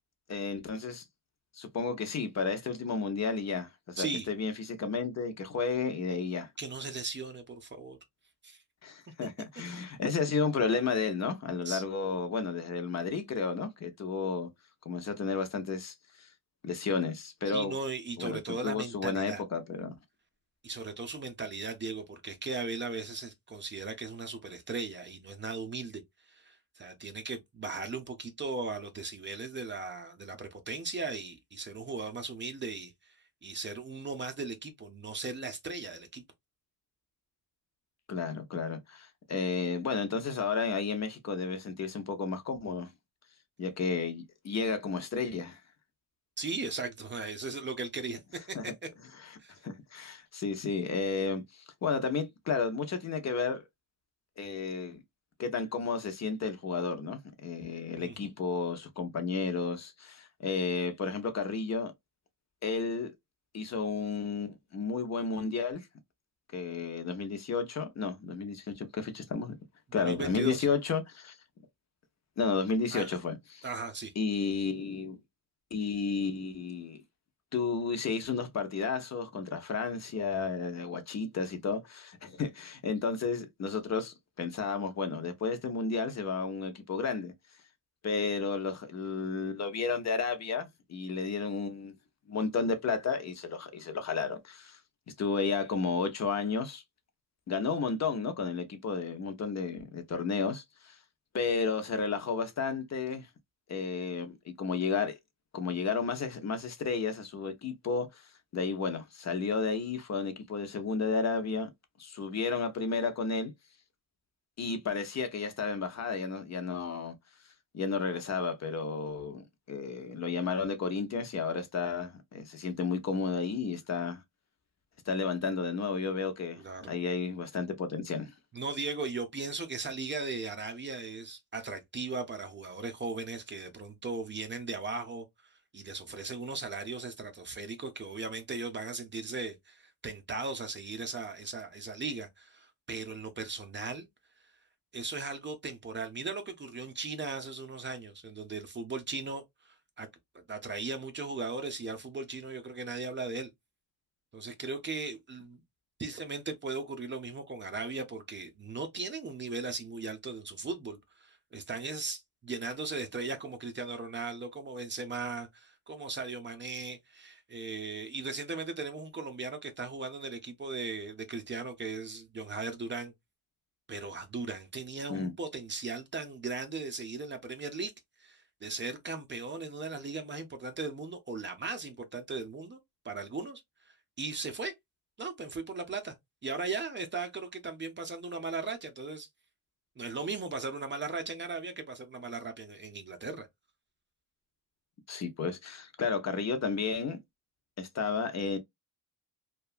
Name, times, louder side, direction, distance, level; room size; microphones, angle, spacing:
voice 1, 0.3-1.0 1.6-6.5 8.8-14.5 14.9-16.3 16.6-17.7 18.2-20.0 38.1-42.9 43.6-45.6 48.5-48.6 49.2-49.4 49.6-53.6 54.4-55.0 55.4-61.9 62.6-63.1 63.5-65.9 66.5-69.5 69.9-71.4 72.4-73.6 74.2-75.2 75.7-77.0 77.5-87.3 88.0-91.9 92.3-94.8 95.2-96.8 97.5-101.0 101.3-103.3 103.7-105.2 105.5-108.2 108.5-111.7 112.0-113.5 114.6-117.1 117.7-124.2 125.1-128.3 175.1-175.3 195.1-197.2 197.8-198.6, left 5 dB, 45° left, 0.6 m, -32 dB
voice 2, 4.0-4.3 6.6-8.0 8.4-8.6 11.6-11.8 17.5-19.4 20.6-26.0 26.3-32.9 33.4-36.2 46.4-48.7 49.4-49.5 58.0-58.3 69.9-70.7 72.9-73.1 73.6-74.1 126.6-126.9 128.5-144.1 144.9-150.1 150.5-153.5 154.3-155.6 156.0-173.1 173.9-177.9 178.2-182.8 183.0-183.6 184.2-184.7 185.2-186.1 186.4-189.3 190.0-193.5, right 3 dB, 30° right, 0.6 m, -38 dB
2.8 x 2.3 x 2.4 m
cardioid pair, 110°, 39 cm